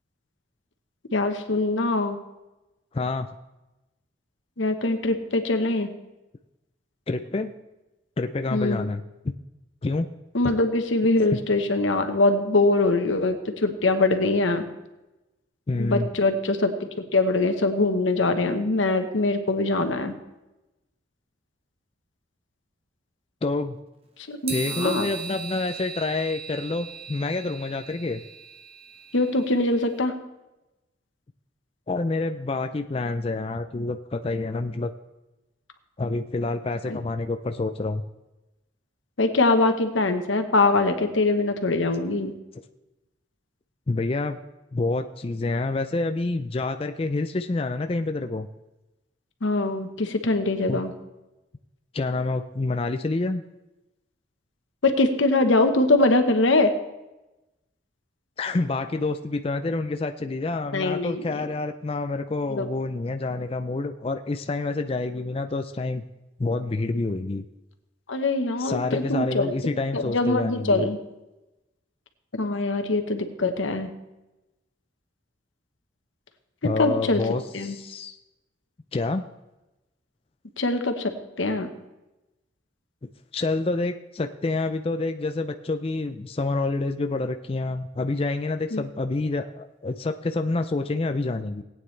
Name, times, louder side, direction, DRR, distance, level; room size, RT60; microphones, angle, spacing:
voice 1, 1.1-2.2 4.6-5.9 8.5-8.9 10.3-14.7 15.8-20.2 24.3-25.1 29.1-30.1 36.9-37.0 39.2-42.3 49.4-50.9 54.8-56.7 60.7-61.4 62.5-62.6 68.1-69.5 69.9-71.0 72.3-73.9 76.8-77.2 77.5-77.7 80.6-81.1 81.4-81.7 88.7-88.8, left 2 dB, 90° left, 7 dB, 1.1 m, -23 dB
voice 2, 2.9-3.3 7.1-7.5 8.2-9.3 9.8-10.1 15.7-16.1 23.4-23.8 24.5-28.2 31.9-34.9 36.0-38.0 43.9-44.4 44.7-48.5 50.7-50.8 51.9-53.4 58.4-66.0 66.4-67.5 68.6-70.9 76.6-78.2 78.9-79.2 83.3-91.6, left 3 dB, 30° left, 7 dB, 0.4 m, -28 dB
sound 1, 24.5-29.8, right 6 dB, 30° right, 1.0 m, -38 dB
18.0 x 9.0 x 3.2 m, 1.0 s
head